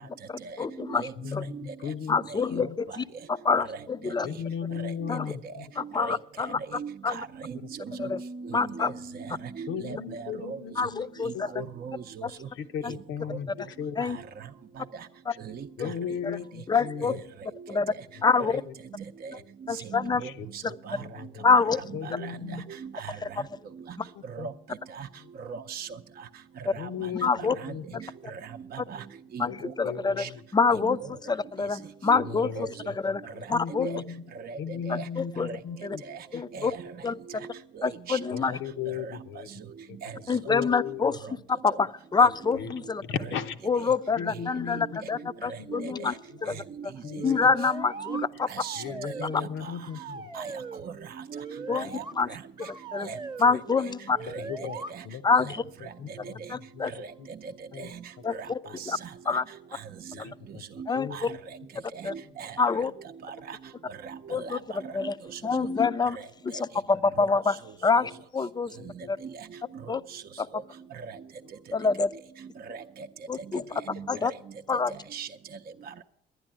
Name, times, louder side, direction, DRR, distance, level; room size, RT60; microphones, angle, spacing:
voice 1, 0.3-1.4 2.1-2.7 3.0-3.1 3.4-4.3 5.1-5.2 5.9-6.6 7.0-7.2 8.0-8.2 8.5-8.9 10.8-11.3 12.2-12.3 14.0-14.2 15.3-15.4 15.8-15.9 16.7-17.2 17.7-17.9 18.2-18.6 19.7-20.2 21.4-21.8 26.7-26.8 27.2-27.5 29.4-29.5 29.8-30.3 30.5-32.7 33.0-33.2 33.5-33.9 35.2-35.5 35.8-36.0 36.3-36.7 37.0-37.1 37.8-38.5 40.3-41.1 41.5-43.0 43.7-44.2 44.5-46.1 46.4-46.6 47.2-48.5 51.7-51.8 52.2-52.3 52.9-53.1 53.4-54.2 55.2-55.5 56.5-56.9 58.2-58.6 58.9-59.0 59.3-59.4 60.9-61.1 62.0-62.1 62.6-62.9 64.3-64.6 64.9-65.1 65.4-66.2 66.4-67.6 67.8-68.8 69.1-69.2 69.9-70.0 70.4-70.5 71.7-72.1 73.3-73.6 74.1-74.3 74.7-74.9, left 4 dB, 20° left, 15 dB, 0.5 m, -26 dB
voice 2, 1.2-2.2 2.5-2.8 4.2-5.7 7.5-7.7 9.7-11.7 12.5-14.2 15.8-17.2 18.1-18.7 20.2-21.5 21.8-22.7 23.6-23.7 24.1-24.5 25.2-25.3 26.8-28.2 29.4-30.4 32.1-34.3 34.6-36.0 36.3-36.7 38.3-39.5 39.9-40.0 40.4-41.1 42.5-42.7 43.0-43.6 44.1-46.7 47.0-47.4 48.3-48.4 48.7-50.3 51.6-51.8 54.1-54.8 55.0-55.5 55.8-57.3 57.7-57.9 58.4-58.8 60.1-61.3 62.2-62.4 68.0-68.2 68.7-69.1 71.4-71.5 73.9-74.3, left 8 dB, 85° left, 8 dB, 0.8 m, -38 dB
voice 3, 6.8-7.5 8.6-8.9 9.6-10.0 10.4-10.6 11.5-12.3 13.3-13.4 14.0-14.1 15.4-15.9 17.0-17.2 18.4-18.5 19.2-19.3 19.8-21.0 21.5-21.6 22.0-22.6 22.9-23.2 24.4-24.5 25.0-25.1 25.5-25.9 26.8-26.9 27.6-27.7 28.7-29.0 29.3-29.4 30.2-30.3 30.8-31.1 32.1-32.2 32.6-32.7 33.8-34.0 34.4-34.6 34.9-35.0 35.5-35.6 36.1-36.2 36.5-36.7 38.1-38.2 39.0-39.1 40.0-40.1 45.8-45.9 47.2-47.3 48.1-48.2 48.5-48.8 49.4-49.5 50.3-50.5 50.8-50.9 51.7-51.9 52.3-52.4 53.0-53.2 54.3-54.4 57.0-57.1 57.8-57.9 58.4-58.5 58.8-59.0 61.1-61.3 62.1-62.5 63.2-63.6 64.0-64.5 65.3-65.4 69.9-70.2 72.7-72.8 73.9-74.3 75.1-75.3, right 6 dB, 50° right, 4 dB, 0.6 m, -38 dB
Piano, 7.9-13.5, right 2 dB, 80° right, 0.8 m, -45 dB
sound 1, 47.2-48.2 48.6-49.5 49.8-50.8 51.3-52.1 52.6-53.6 54.1-54.9, right 4 dB, 25° right, 0.9 m, -39 dB
11.0 x 9.7 x 8.8 m, 0.75 s
cardioid pair, 90°, 20 cm